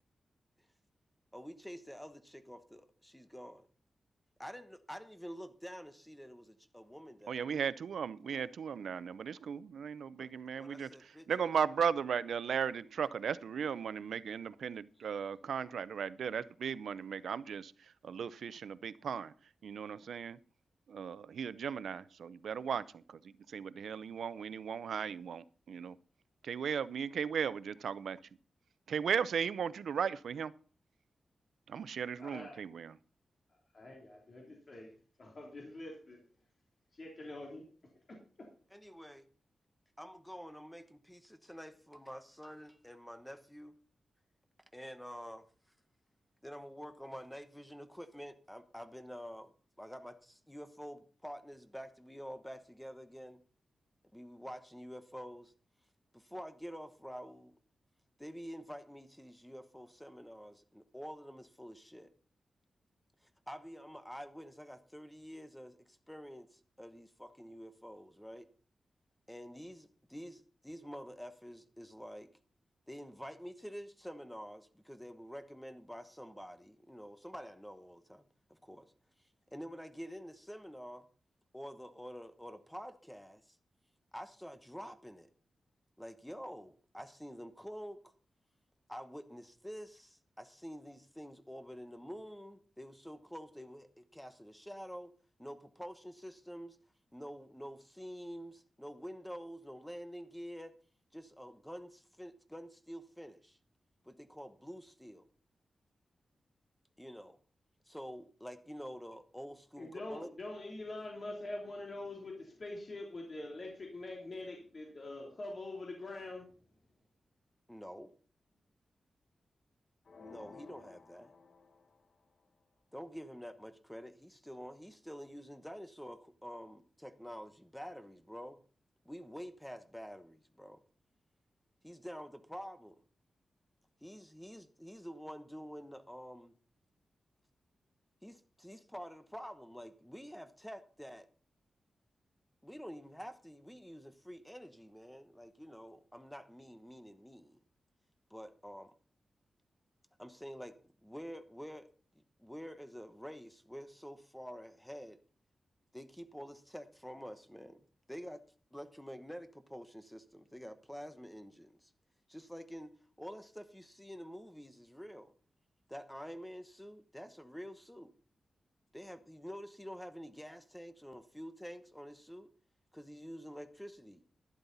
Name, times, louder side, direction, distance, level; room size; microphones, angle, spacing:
voice 1, 1.3-3.7 4.4-7.6 8.2-8.4 10.2-11.5 14.9-15.3 38.7-39.3 40.0-43.8 44.7-45.5 46.4-49.5 49.8-53.4 54.1-55.5 56.1-57.6 58.2-62.1 63.2-68.5 69.3-72.3 72.9-78.2 78.5-78.9 79.5-81.0 81.5-83.6 84.1-85.3 86.0-88.0 88.9-95.1 95.4-96.8 97.1-100.7 101.1-103.6 104.0-105.3 107.0-107.4 107.9-110.3 117.7-118.1 120.2-121.3 122.9-128.6 129.0-130.8 131.8-133.0 134.0-136.5 138.2-141.3 142.6-147.6 148.3-148.9 150.2-151.9 152.4-155.2 155.9-157.8 158.1-158.4 158.7-161.9 162.3-165.3 165.9-168.1 168.9-172.5 172.9-174.2, equal, 5° left, 1.1 m, -48 dB
voice 2, 7.3-10.9 11.3-17.7 18.0-19.3 19.6-20.4 20.9-22.8 23.5-25.9 26.4-28.2 28.9-30.5 31.7-32.9, right 7 dB, 90° right, 0.6 m, -36 dB
voice 3, 32.2-32.6 33.7-34.9 35.2-36.2 37.0-37.6 109.8-116.4, left 2 dB, 40° left, 3.1 m, -44 dB
sound 1, 120.1-122.1, left 5 dB, 65° left, 1.2 m, -55 dB
12.0 x 11.5 x 4.1 m
wide cardioid pair, 110°, 0 cm